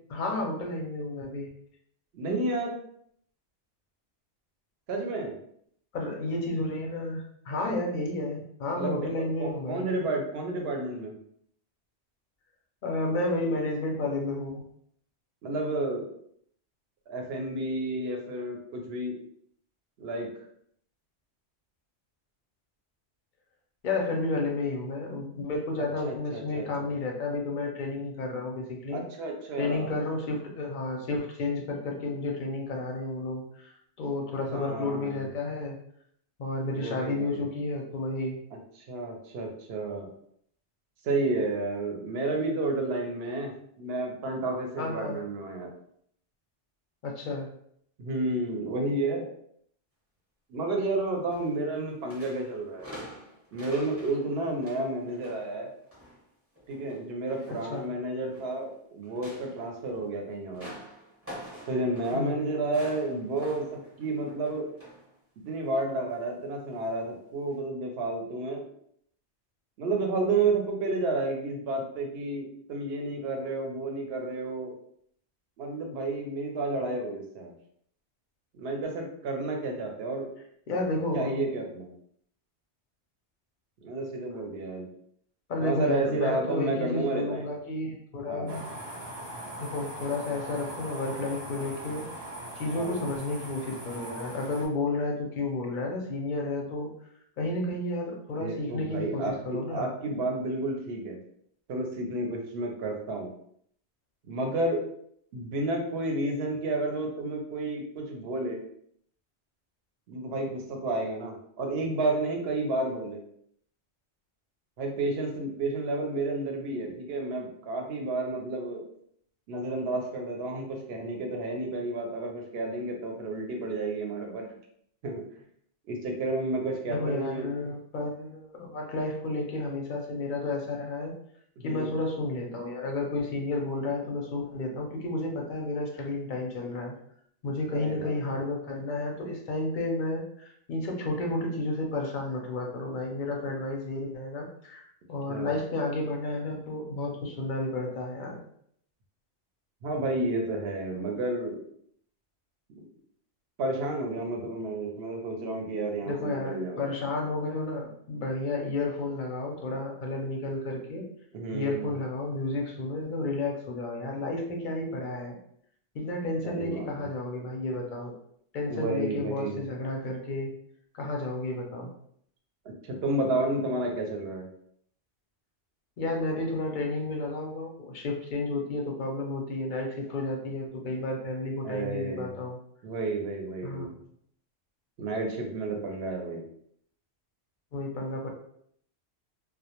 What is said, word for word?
हाँ हाँ, hotel line में हूँ मैं अभी। नहीं यार, सच में? पर ये चीज हो रही है ना। हाँ यार, यही है। हाँ, मैं मतलब होटल कौ, लाइन में ही कौ, हूँ कौन भाई। से डिपार्ट कौन से डिपार्टमेंट में? अ, मैं वही मैनेजमेंट वाले में हूँ। मतलब एफ एन बी या फिर कुछ भी, लाइक? यार एफ एन बी वाले में ही हूँ मैं। मेरे को ज्यादा अच्छा उसमें अच्छा अच्छा उसमें काम अच्छा नहीं रहता। अभी तो मैं ट्रेनिंग ही कर रहा हूँ बेसिकली। अच्छा अच्छा। ट्रेनिंग कर रहा हूँ शिफ्ट। हाँ, शिफ्ट चेंज कर करके मुझे ट्रेनिंग करा रहे हैं वो लोग। तो थोड़ा सा वर्कलोड भी हाँ, रहता है। और मेरी वो तो शादी भी है। हो चुकी है तो वही। अच्छा अच्छा अच्छा। सही है यार। मेरा भी तो होटल लाइन में है। मैं फ्रंट ऑफिस के हाँ हाँ। डिपार्टमेंट में हूँ यार। अच्छा। हम्म, वही है। मगर यार मैं बताऊँ मेरा में पंगा क्या चल रहा है। मेरे में एक ना नया मैनेजर आया है। ठीक है, जो मेरा पुराना अच्छा। मैनेजर था वो उसका ट्रांसफर हो गया कहीं और। तो जो नया हम्म। मैनेजर आया है वो सबकी मतलब इतनी वार्ड लगा रहा है, इतना सुना रहा है सबको, मतलब बेफालतू में। मतलब बेफालतू में सबको पहले जा रहा है कि इस बात पे कि तुम ये नहीं कर रहे हो, वो नहीं कर रहे हो। मतलब भाई मेरी तो आज लड़ाई हो गई उससे आज। मैं कहा सर करना क्या चाहते हो और यार देखो। चाहिए क्या तुम्हें? मैंने तो सीधे बोल दिया आज। पर मैं देखो सर यार, ऐसे ही मैं रहा तो तो मैं एक ही कर चीज दूंगा रिजाइन। बोलूंगा कि थोड़ा हाँ। देखो, थोड़ा सा ऐसा रखो ना वर्क लाइफ को लेके। चीजों को हाँ समझने की कोशिश करो यार। अगर वो बोल रहा है तो क्यों बोल रहा है ना, सीनियर है तो कहीं ना कहीं यार थोड़ा देखो सीखने की भी भाई, कोशिश आपकी करो ना। आपकी बात बिल्कुल ठीक है। चलो सीखने की कोशिश मैं करता हूँ। मगर बिना कोई रीजन के अगर तो तुम्हें कोई कुछ बोले तो भाई गुस्सा तो आएगा ना। और एक बार नहीं, कई बार बोले। भाई पेशेंस पेशेंस लेवल मेरे अंदर भी है, ठीक है। मैं काफी बार मतलब नजरअंदाज कर देता हूँ। हम कुछ कहने के तो है नहीं, पहली बात अगर कुछ कह देंगे तो फिर उल्टी पड़ जाएगी हमारे ऊपर। इस चक्कर में मैं कुछ देखो कहता नहीं यार, हूँ। पर वर्क लाइफ को लेके हमेशा से मेरा तो ऐसा रहा है कि मैं हम्म। थोड़ा सुन लेता हूँ यार। अगर कोई सीनियर बोल रहा है तो मैं सुन लेता हूँ, क्योंकि मुझे पता है मेरा स्ट्रगलिंग टाइम चल रहा है। मुझे कहीं सही ना कहीं बात है। हार्ड वर्क करना है, तो इस टाइम पे मैं इन सब छोटे मोटे चीजों से परेशान मत हुआ करो भाई। मेरा तो एडवाइस यही रहेगा। और अच्छा। लाइफ में आगे बढ़ना है ना, तो बहुत कुछ सुनना भी पड़ता है यार। हाँ भाई ये तो है। मगर परेशान हो गया हूं मैं तो मैनेजर से। मैं तो सोच रहा हूँ कि यार यहाँ से देखो यार, निकल जाऊं। परेशान हो गए हो ना, बढ़िया ईयरफोन लगाओ थोड़ा अलग निकल करके। हम्म। ईयरफोन लगाओ, म्यूजिक सुनो, एकदम रिलैक्स हो जाओ यार। लाइफ में क्या ही पड़ा है। इतना टेंशन सही लेके बात कहाँ है। जाओगे भाई, ये बताओ। टेंशन वही लेके वही। बॉस से झगड़ा करके कहाँ जाओगे, ये बताओ। अच्छा तुम बताओ ना, तुम्हारा क्या चल रहा है? यार मैं भी थोड़ा ट्रेनिंग में लगा हुआ हूँ। शिफ्ट चेंज होती है तो प्रॉब्लम होती है, नाइट शिफ्ट हो जाती है तो कई बार फैमिली को टाइम दे नहीं अरे पाता हूँ। वही वही वही वही। हाँ। नाइट शिफ्ट में तो पंगा है भाई। वही पंगा।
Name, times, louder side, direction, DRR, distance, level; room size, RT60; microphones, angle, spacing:
voice 1, 0.1-1.5 5.9-9.9 12.8-14.6 23.8-29.0 29.6-33.7 34.0-35.8 36.4-38.4 44.8-45.2 47.0-47.5 57.7-57.9 62.1-62.4 80.7-81.5 85.5-88.6 89.6-92.1 92.6-96.9 97.4-99.9 126.9-131.1 131.6-136.9 137.4-148.4 156.1-161.0 161.5-165.4 165.9-168.1 168.5-170.5 170.9-171.9 176.0-182.6 183.6-183.9 187.7-188.3, left 2 dB, 55° left, 1 dB, 0.6 m, -31 dB
voice 2, 2.1-2.8 4.9-5.3 8.7-9.1 9.4-11.1 15.4-16.1 17.1-19.2 20.0-20.4 26.0-26.9 28.9-29.9 34.5-35.2 36.7-37.5 38.9-40.1 41.0-43.5 43.8-45.7 48.0-49.2 50.5-52.9 53.5-55.7 56.7-60.7 61.7-63.6 64.0-64.7 65.4-68.6 69.8-74.7 75.6-77.5 78.5-80.3 81.1-81.9 83.8-84.9 85.6-87.4 88.3-88.6 92.7-93.0 98.4-101.2 101.7-103.3 104.3-104.8 105.3-108.6 110.1-113.2 114.8-118.8 119.5-124.6 125.0-125.2 125.9-127.5 131.6-131.9 137.7-138.4 145.3-145.6 149.8-151.6 153.6-157.0 161.3-161.9 166.4-166.9 168.7-169.6 172.8-174.5 181.6-182.4 182.8-184.0 185.0-186.4, right 2 dB, 70° right, 2 dB, 0.8 m, -31 dB
sound 1, 51.3-51.8 52.1-56.2 56.6-58.6 59.0-65.1 65.4-65.7 66.7-66.9 67.5-67.6, equal, 15° right, 0.7 m, -47 dB
sound 2, 88.5-94.7, right 1 dB, 45° right, 0.3 m, -41 dB
2.1 x 2.1 x 2.8 m, 0.67 s
omnidirectional pair, 1.1 m